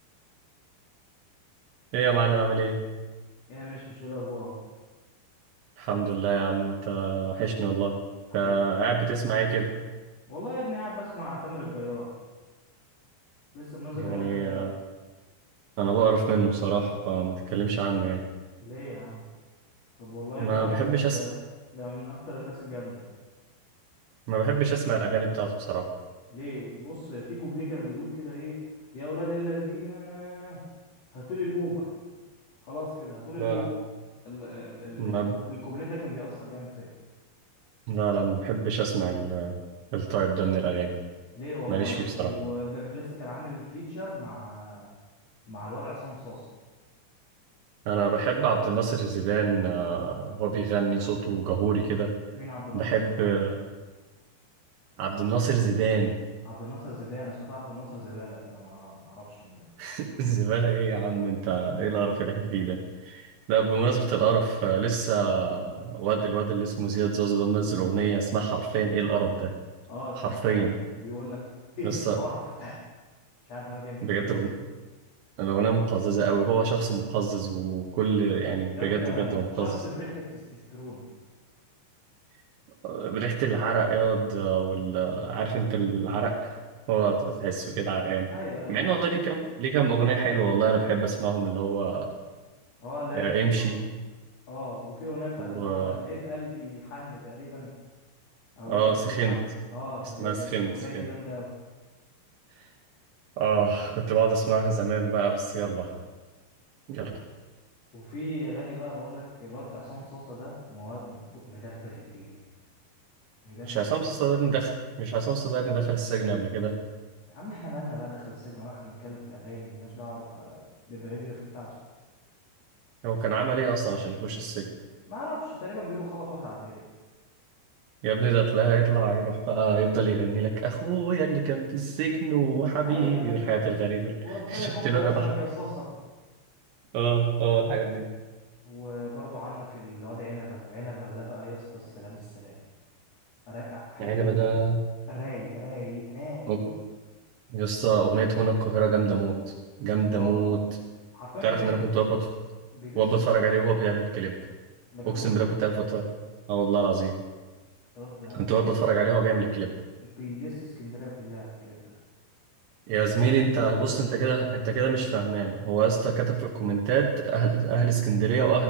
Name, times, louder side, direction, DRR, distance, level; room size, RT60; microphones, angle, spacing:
voice 1, 1.9-2.8 5.8-8.0 8.3-9.7 14.0-14.7 15.8-18.2 20.4-21.2 24.3-25.9 33.4-33.7 35.0-35.4 37.9-39.6 39.9-41.0 41.7-42.4 47.9-52.1 52.7-53.6 55.0-56.2 59.8-63.2 63.5-69.5 70.2-70.8 71.8-72.2 74.0-74.5 75.4-79.8 82.8-86.6 86.9-88.3 88.7-92.1 93.2-93.8 95.4-96.0 98.7-99.4 100.2-101.1 103.4-106.0 106.9-107.2 113.7-114.7 115.0-116.8 123.0-124.7 128.0-134.1 134.5-135.3 136.9-138.1 144.0-144.8 146.5-146.6 147.5-149.4 149.8-150.6 151.4-152.3 153.0-154.4 155.0-156.1 156.5-157.2 158.3-159.7 162.9-168.6, right 6 dB, 80° right, -1 dB, 3.5 m, -26 dB
voice 2, 3.5-4.6 8.3-8.6 10.3-12.1 13.5-14.7 18.6-19.2 20.0-21.3 21.7-23.1 26.3-28.6 28.9-30.6 31.1-31.9 32.6-33.6 34.2-36.9 41.3-44.9 45.5-46.4 52.3-53.4 56.4-59.6 69.9-70.6 71.0-71.5 71.8-72.9 73.4-74.3 78.7-81.0 88.3-88.9 92.8-93.8 94.5-97.7 98.6-99.4 99.7-101.5 107.9-112.4 113.4-113.9 117.3-121.7 125.1-126.8 132.8-133.7 134.2-135.9 138.7-142.6 143.5-144.5 145.1-146.7 150.1-150.5 151.1-151.8 152.7-153.5 154.9-155.4 157.9-158.6 160.0-161.9 163.2-163.5, left 1 dB, 40° left, -7 dB, 3.0 m, -37 dB
16.5 x 13.5 x 3.7 m, 1.3 s
omnidirectional pair, 5.4 m